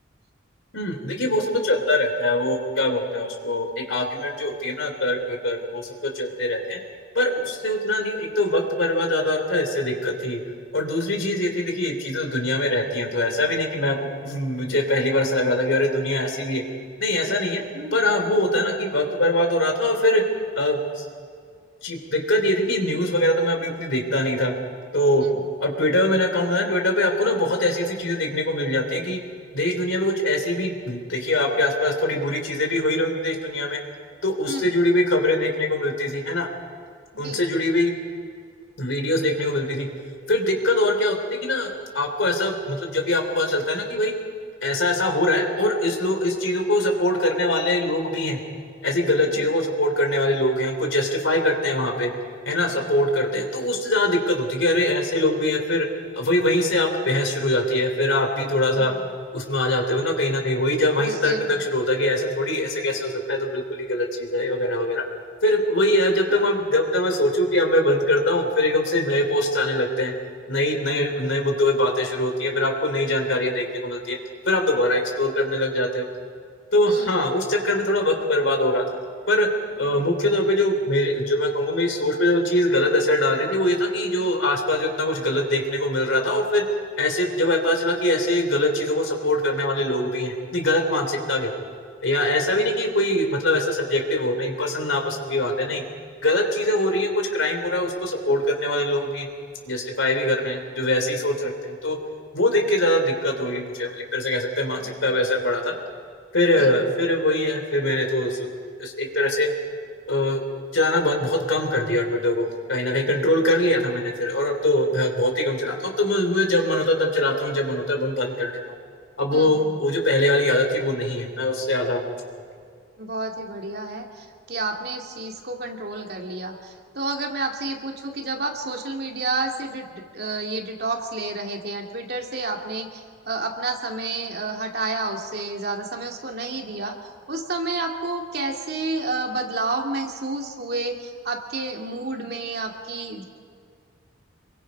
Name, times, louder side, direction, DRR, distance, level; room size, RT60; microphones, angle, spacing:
voice 1, 0.7-6.8 7.1-10.4 10.7-16.6 17.0-17.6 17.9-20.2 20.5-21.1 21.8-24.5 24.9-25.2 25.6-29.2 29.5-33.8 34.2-36.5 37.2-38.0 38.8-39.9 40.3-44.1 44.6-48.4 48.8-52.1 52.4-55.9 56.1-58.9 59.3-65.0 65.4-70.1 70.5-74.2 74.5-76.1 76.7-78.8 79.3-79.5 79.8-86.6 87.0-91.5 92.0-95.8 96.2-99.3 99.7-102.0 102.3-105.7 106.3-108.5 108.8-109.5 110.1-110.4 110.7-118.6 119.2-122.1, left 1 dB, 85° left, 4 dB, 3.4 m, -23 dB
voice 2, 34.5-34.8 37.1-37.4 49.3-49.4 52.7-52.8 58.7-59.0 61.0-61.6 66.3-66.5 76.9-77.1 79.9-80.1 92.4-92.8 104.8-104.9 106.5-106.8 113.3-113.4 119.3-119.7 123.0-143.2, right 3 dB, 55° right, 2 dB, 2.4 m, -30 dB
27.0 x 23.0 x 5.4 m, 2.2 s
head